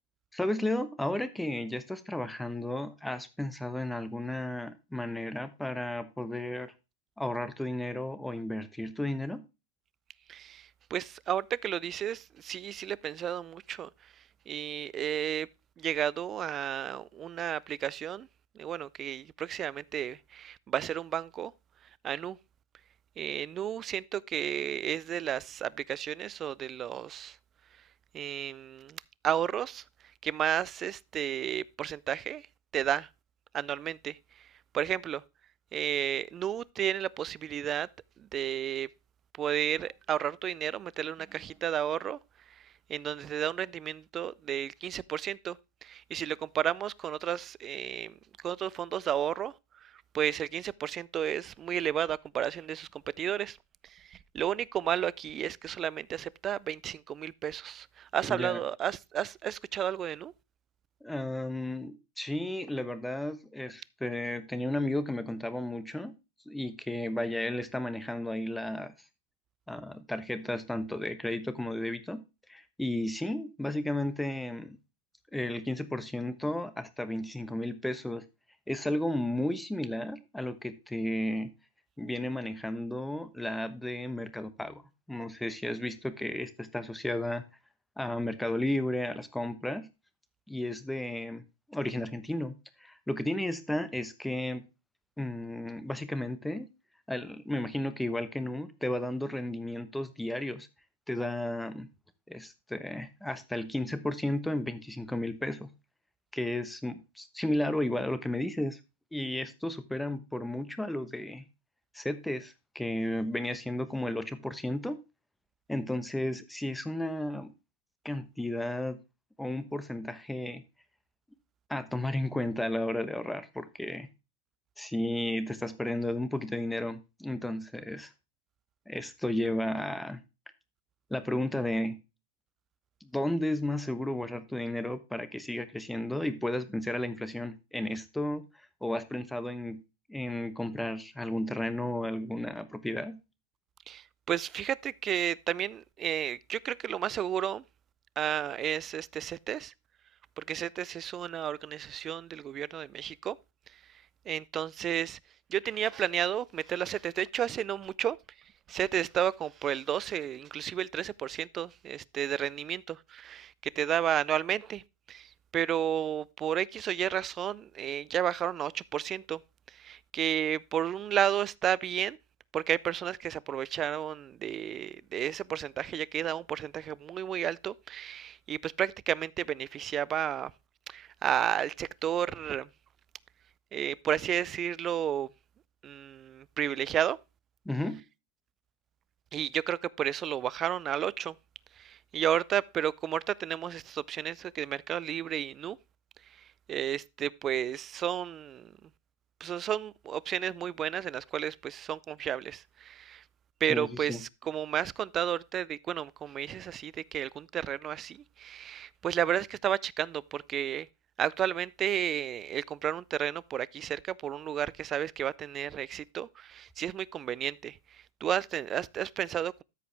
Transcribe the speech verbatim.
¿Sabes, Leo? Ahora que ya estás trabajando, ¿has pensado en alguna manera para poder ahorrar tu dinero o invertir tu dinero? Pues ahorita que lo dices, sí, sí le he pensado mucho y he llegado a una aplicación, eh, bueno, que próximamente va a ser un banco, a Nu. Eh, Nu siento que es de las aplicaciones o de los em, ahorros que más este porcentaje te da anualmente. Por ejemplo, eh, Nu tiene la posibilidad de poder ahorrar tu dinero, meterle en una cajita de ahorro en donde te da un rendimiento del quince por ciento. Y si lo comparamos con otras, eh, con otros fondos de ahorro, pues el quince por ciento es muy elevado a comparación de sus competidores. Lo único malo aquí es que solamente acepta veinticinco mil pesos. ¿Has Ya, hablado, has, has, has escuchado algo de Nu? am, sí, la verdad, este, tenía un amigo que me contaba mucho y que, vaya, él está manejando ahí las ah, tarjetas tanto de crédito como de débito. Y sí, básicamente el quince por ciento hasta veinticinco mil pesos es algo muy similar a lo que te viene manejando la app de Mercado Pago. No sé si has visto que esta está asociada a Mercado Libre, a las compras, y es de origen argentino. Lo que tiene esta es que mm, básicamente, al- me imagino que igual que Nu, te va dando rendimientos diarios. Te da este, hasta el quince por ciento en veinticinco mil pesos, que es mm, similar o igual a lo que me dices. Y esto superan por mucho a lo de CETES, que venía siendo como el ocho por ciento. Entonces, si es una cantidad o un porcentaje a tomar en cuenta a la hora de ahorrar, porque si te estás perdiendo de un poquito de dinero, entonces esto lleva a la pregunta de ¿dónde es más seguro guardar tu dinero para que siga creciendo y puedas vencer a la inflación? ¿En esto o has pensado en, en comprar algún terreno o alguna propiedad? Pues fíjate que también eh, yo creo que lo más seguro ah, es este CETES, porque CETES es una organización del gobierno de México. Entonces, yo tenía planeado meter las CETES. De hecho, hace no mucho, CETES estaba como por el doce, inclusive el trece por ciento este, de rendimiento que te daba anualmente. Pero por X o Y razón, eh, ya bajaron a ocho por ciento. Que por un lado está bien, porque hay personas que se aprovecharon de, de ese porcentaje, ya que era un porcentaje muy, muy alto. Y pues prácticamente beneficiaba al sector eh, por así decirlo, mm, privilegiado. Ujú. Y yo creo que por eso lo bajaron al ocho. Y ahorita, pero como ahorita tenemos estas opciones de que Mercado Libre y Nu, este, pues son, pues son opciones muy buenas en las cuales pues son confiables. Sí, Pero sí, sí. pues como me has contado ahorita de, bueno, como me dices así de que algún terreno así, pues la verdad es que estaba checando porque actualmente el comprar un terreno por aquí cerca, por un lugar que sabes que va a tener éxito, sí es muy conveniente. ¿Tú has, ten- has, has pensado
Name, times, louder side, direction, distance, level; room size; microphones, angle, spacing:
voice 1, 0.3-6.7 7.2-9.4 58.3-58.6 61.0-66.2 66.5-68.9 69.7-72.2 72.5-74.8 75.3-78.2 78.7-81.5 82.0-84.8 85.1-87.4 88.0-89.9 90.5-91.4 91.7-92.5 92.8-94.7 95.2-96.7 97.1-100.7 101.1-101.9 102.3-105.7 106.3-108.8 109.1-111.4 111.9-115.0 115.7-117.5 118.0-119.0 119.4-120.6 121.7-124.1 124.8-128.1 128.9-130.2 131.1-132.0 133.0-138.4 138.8-139.8 140.1-143.2 187.6-188.0 203.7-204.2, left 1 dB, 5° left, 0.9 m, -33 dB
voice 2, 10.3-13.9 14.5-15.5 15.8-18.3 18.6-21.5 22.0-22.4 23.2-27.4 28.1-29.8 30.2-32.5 32.7-33.1 33.5-34.2 34.7-35.2 35.7-37.9 38.2-38.9 39.4-42.2 42.9-45.6 45.8-48.1 48.4-49.5 49.8-53.6 53.9-60.3 143.9-147.6 148.2-149.7 150.4-153.4 154.3-155.2 155.5-158.2 158.7-164.8 165.1-169.4 169.7-172.2 172.5-180.5 180.9-182.7 183.7-185.3 185.8-187.2 189.3-191.4 191.8-195.8 196.7-198.7 199.4-203.2 203.6-210.9 211.2-217.8 218.2-219.6, right 10 dB, 25° right, 0.4 m, -32 dB
13.0 x 5.0 x 3.2 m
supercardioid pair, 135°, 0 cm